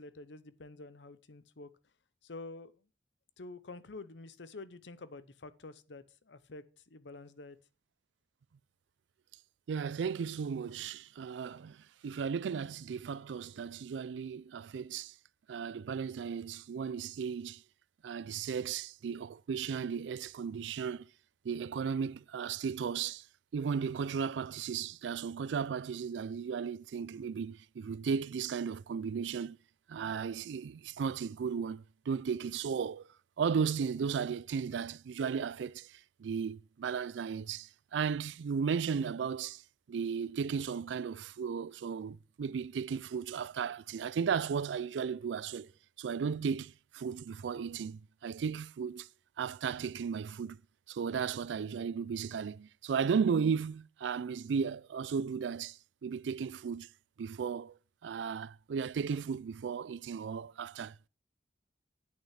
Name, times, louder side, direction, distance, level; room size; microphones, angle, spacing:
voice 1, 0.0-1.7 2.2-2.7 3.4-7.6, left 3 dB, 80° left, 0.8 m, -48 dB
voice 2, 9.7-15.1 15.5-17.6 18.0-21.1 21.4-23.2 23.5-29.6 29.9-33.1 33.4-39.6 39.9-45.7 46.0-49.1 49.4-50.6 50.9-56.9 57.2-57.8 58.0-61.0, right 6 dB, 85° right, 0.4 m, -35 dB
8.6 x 6.6 x 6.2 m
head